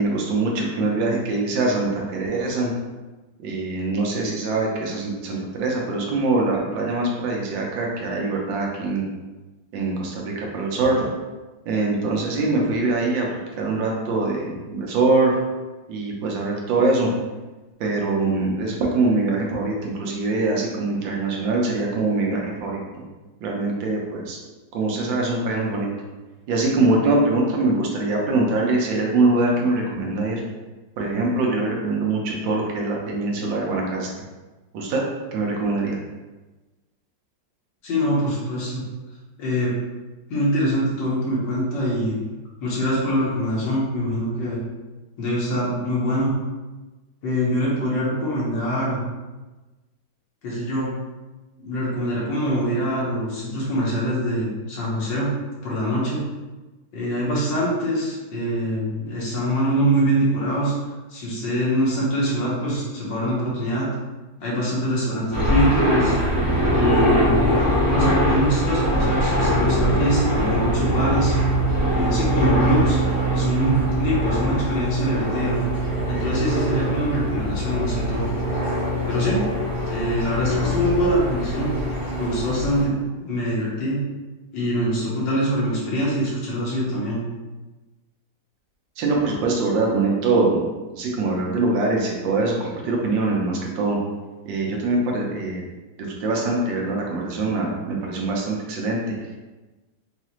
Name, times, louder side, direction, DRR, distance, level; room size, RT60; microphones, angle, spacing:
voice 1, 0.0-2.7 3.4-9.0 9.7-11.1 11.7-13.3 13.6-15.4 15.9-17.1 17.8-22.8 23.4-24.4 24.7-25.9 26.5-30.4 31.0-34.1 34.7-35.0 35.3-36.0 89.0-90.6 90.9-94.0 94.5-95.6 96.0-99.1, right 3 dB, 85° right, -1 dB, 1.5 m, -23 dB
voice 2, 37.8-38.8 39.4-39.7 40.3-42.2 42.6-44.6 45.2-46.3 47.2-49.0 50.4-50.9 51.6-55.3 55.6-56.2 56.9-60.7 61.1-63.9 64.4-66.1 66.7-67.6 67.8-71.3 71.9-73.0 73.3-75.6 76.1-78.3 79.0-79.4 79.9-81.7 82.2-83.0 83.3-84.0 84.5-87.2, equal, 75° left, -6 dB, 1.7 m, -24 dB
sound 1, 65.3-82.8, equal, 10° right, 0.8 m, -22 dB
5.2 x 2.4 x 2.9 m, 1.2 s
omnidirectional pair, 2.0 m